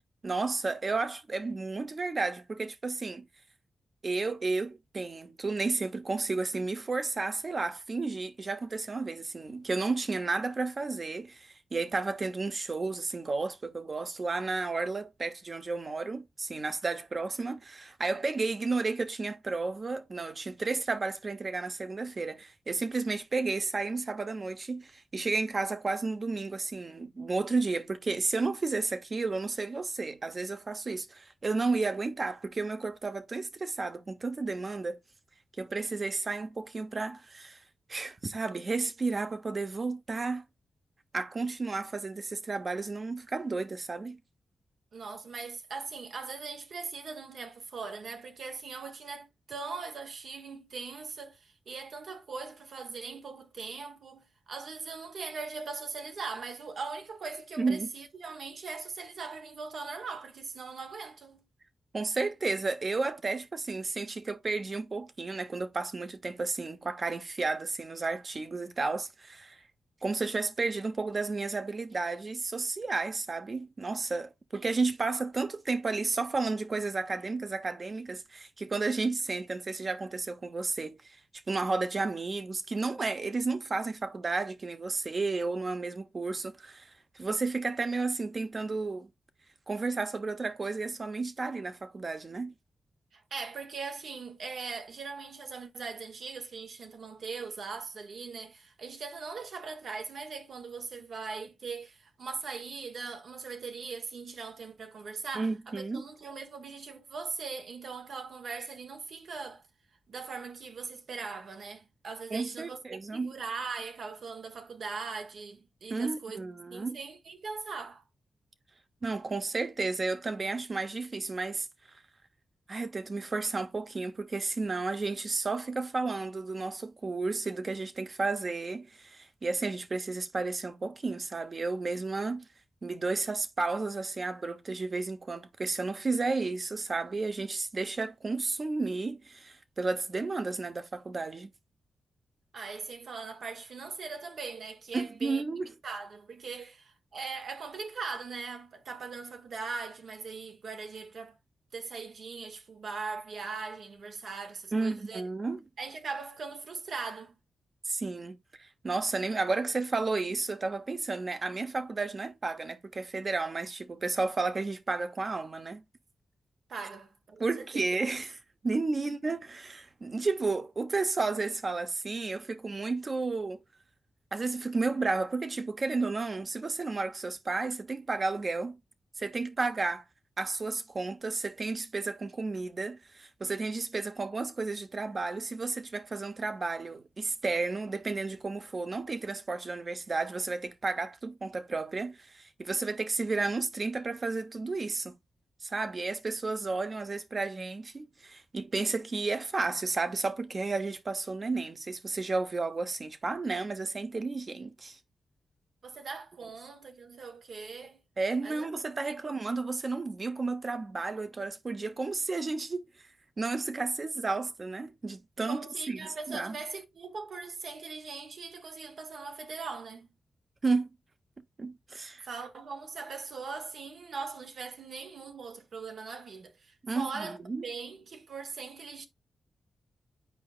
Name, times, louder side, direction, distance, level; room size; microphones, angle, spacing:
voice 1, 0.2-3.2 4.0-35.0 35.6-37.6 37.9-40.4 41.1-44.2 57.6-57.9 61.9-69.6 70.0-81.2 81.5-86.9 87.1-89.1 89.7-92.5 105.3-106.0 112.3-113.3 115.9-117.0 119.0-121.7 122.7-132.4 132.8-141.5 144.9-145.7 154.7-155.6 157.9-165.8 167.4-173.6 174.3-178.8 179.2-180.0 180.4-195.1 195.6-205.0 208.2-212.9 213.4-215.6 215.9-216.6 220.6-220.9 221.6-222.3 226.8-227.6, right 3 dB, 45° right, 0.9 m, -32 dB
voice 2, 44.9-61.4 93.1-109.6 110.1-116.4 116.7-118.0 142.5-145.4 145.8-151.4 151.7-155.2 155.8-157.3 166.7-167.9 169.0-169.1 205.8-208.0 208.4-208.6 209.0-209.1 215.5-220.1 222.2-229.1, right 4 dB, 75° right, 1.1 m, -40 dB
8.3 x 4.9 x 2.4 m
cardioid pair, 75°, 0 cm